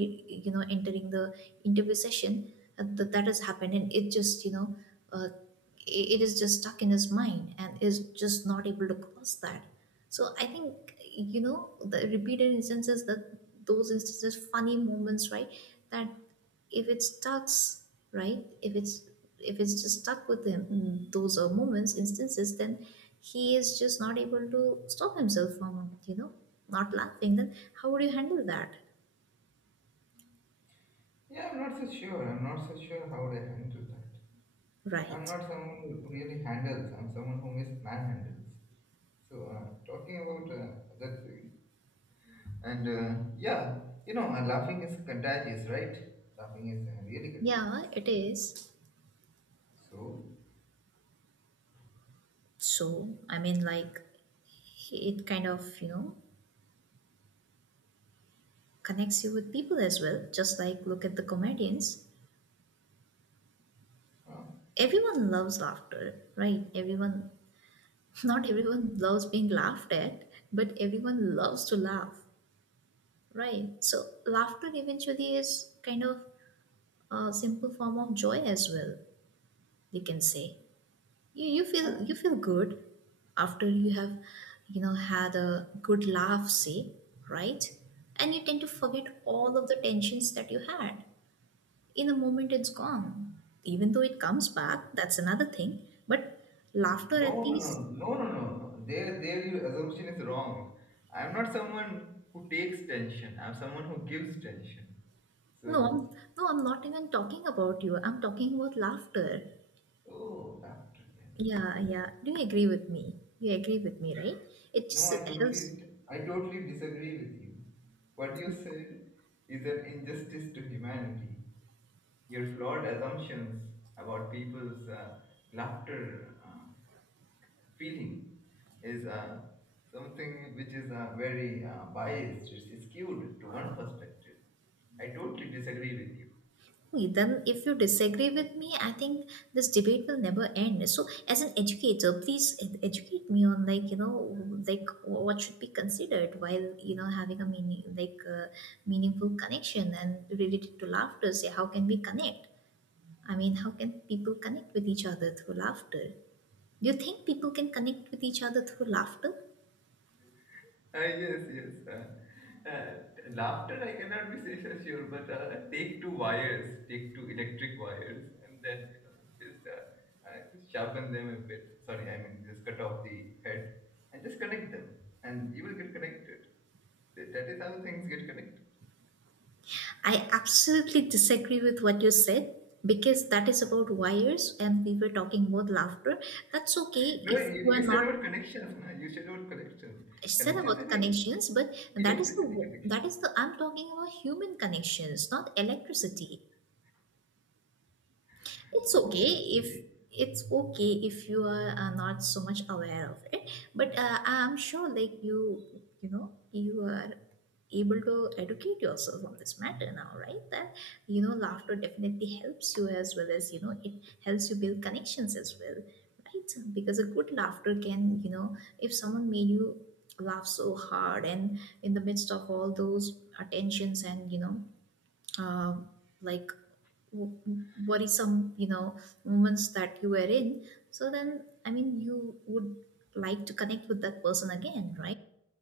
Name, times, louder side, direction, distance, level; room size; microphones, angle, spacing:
voice 1, 0.0-2.5 2.8-4.8 5.1-5.4 5.9-9.7 10.1-13.3 13.7-16.1 16.7-17.7 18.1-19.0 19.4-26.3 26.7-28.7 34.8-35.2 47.4-48.7 52.6-54.0 54.8-56.1 58.8-62.0 64.8-67.3 68.2-70.2 70.5-72.2 73.3-76.2 77.1-79.0 79.9-80.5 81.3-82.8 83.4-86.9 87.2-87.7 88.2-91.0 92.0-95.8 96.1-96.3 96.7-97.6 105.7-106.1 106.4-109.5 111.4-114.4 114.7-115.7 133.5-133.8 134.9-135.0 136.9-152.4 153.1-156.1 156.8-159.4 179.7-187.4 187.6-188.0 190.2-196.4 198.4-199.8 200.1-207.2 207.7-215.8 216.3-219.8 220.2-224.7 225.3-225.9 226.2-226.5 227.1-232.8 233.1-235.1, right 4 dB, 55° right, 0.5 m, -31 dB
voice 2, 31.3-34.2 35.1-38.6 39.3-41.5 42.2-47.7 49.9-50.4 51.7-51.9 64.3-64.6 81.8-82.1 89.4-89.5 97.1-105.0 105.6-106.0 110.1-111.4 114.9-117.8 118.2-119.1 119.5-121.5 122.3-126.8 127.8-128.4 128.8-129.5 129.9-134.4 135.0-136.3 160.2-169.9 170.2-173.8 174.1-175.0 175.2-176.5 177.2-178.6 186.9-191.1 192.0-192.9 198.3-199.8, left 1 dB, 10° right, 1.8 m, -39 dB
15.0 x 6.9 x 5.9 m
head